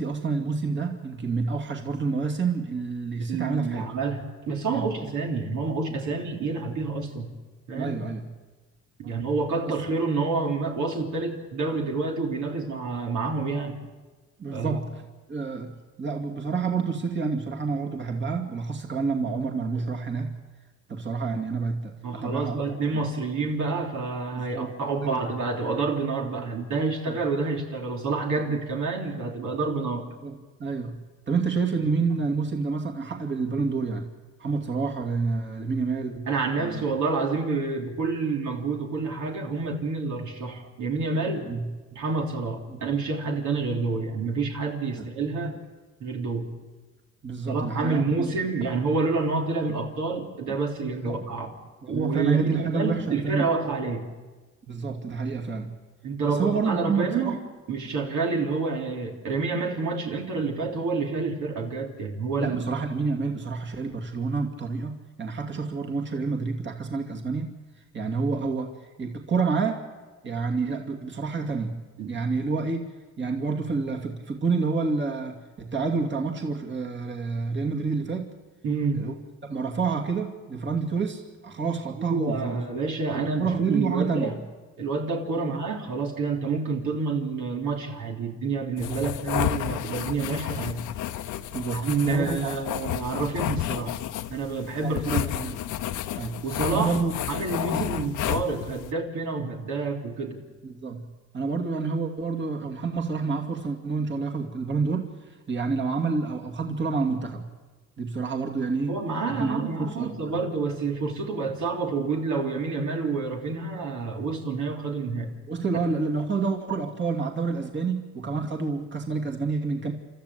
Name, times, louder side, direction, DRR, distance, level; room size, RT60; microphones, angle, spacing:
voice 1, 0.0-3.9 4.7-4.9 7.7-8.2 9.0-9.2 14.4-15.0 15.3-15.7 16.0-20.3 20.9-22.6 24.4-24.7 25.0-25.3 27.1-27.2 30.2-31.0 31.3-34.1 34.4-36.3 36.6-36.9 41.4-41.7 42.7-42.8 45.0-45.1 47.2-48.3 50.8-51.3 51.8-53.5 54.7-55.7 56.2-57.4 62.4-67.6 67.9-69.8 70.2-71.8 72.1-78.3 79.0-79.1 79.4-82.6 83.1-84.3 85.4-85.6 88.9-89.5 91.5-92.8 93.1-93.2 94.8-95.6 96.2-96.4 96.7-97.1 97.7-97.8 100.6-101.0 101.3-105.1 105.5-107.4 108.0-109.0 109.3-110.3 115.5-119.9, right 4 dB, 40° right, 2 dB, 2.4 m, -28 dB
voice 2, 3.3-7.3 7.7-8.0 9.0-13.8 14.5-14.8 22.0-30.1 36.3-41.5 41.9-45.6 46.0-46.5 47.5-51.5 51.9-54.1 56.0-57.4 57.7-62.7 72.0-72.2 78.6-79.1 82.0-84.3 84.8-90.8 91.7-93.9 94.3-95.2 96.4-96.9 97.3-100.4 108.9-115.3, right 4 dB, 75° right, 1 dB, 3.3 m, -28 dB
sound 1, 88.8-98.9, left 12 dB, 80° left, 1.0 m, -31 dB
29.0 x 13.5 x 8.3 m, 1.3 s
cardioid pair, 90°, 30 cm